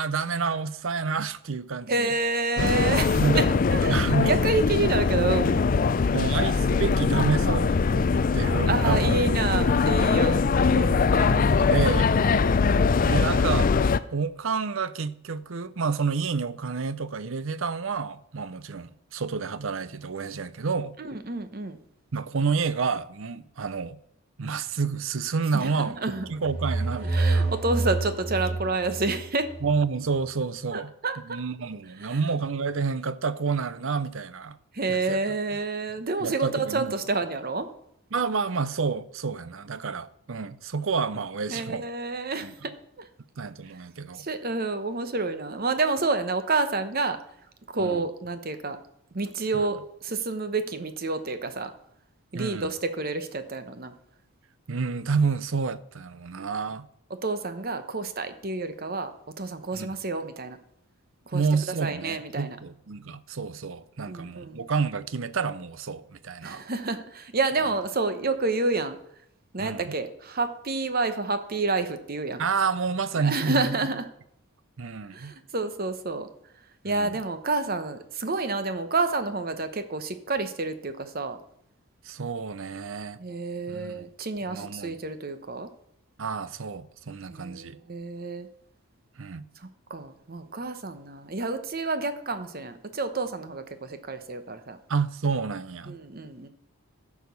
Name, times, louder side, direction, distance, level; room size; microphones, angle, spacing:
voice 1, 0.0-2.1 3.2-3.5 3.9-4.4 6.1-8.1 8.3-9.2 10.3-10.4 11.1-12.1 13.1-13.7 14.1-20.9 22.1-24.0 24.4-26.0 26.3-27.5 29.6-30.9 31.3-34.6 34.9-35.2 36.2-36.9 38.1-41.8 42.4-42.5 43.4-44.2 47.8-48.0 49.5-49.7 52.3-52.7 54.7-56.9 59.8-59.9 61.3-66.6 69.6-69.9 72.4-73.7 74.8-75.3 76.9-77.2 82.0-83.2 83.7-84.1 84.5-85.0 86.2-87.8 89.2-89.4 94.9-96.0, right 5 dB, 60° right, 0.6 m, -29 dB
voice 2, 1.9-5.6 8.1-8.2 8.7-11.1 11.9-12.6 21.0-21.8 25.5-26.3 27.0-29.5 30.7-31.4 32.0-32.2 34.7-37.7 41.5-43.1 43.7-43.8 44.1-47.2 47.7-48.8 49.1-51.7 52.3-53.9 56.4-56.5 57.1-60.6 61.3-62.6 64.1-64.6 66.4-69.0 69.5-72.4 73.2-74.1 75.1-76.3 76.8-81.4 83.2-85.7 87.3-88.5 89.6-94.8 95.9-96.5, right 3 dB, 40° right, 0.9 m, -29 dB
sound 1, 2.6-14.0, left 4 dB, 40° left, 0.3 m, -22 dB
sound 2, 26.1-29.8, right 3 dB, 10° right, 3.2 m, -28 dB
14.5 x 4.9 x 6.9 m
head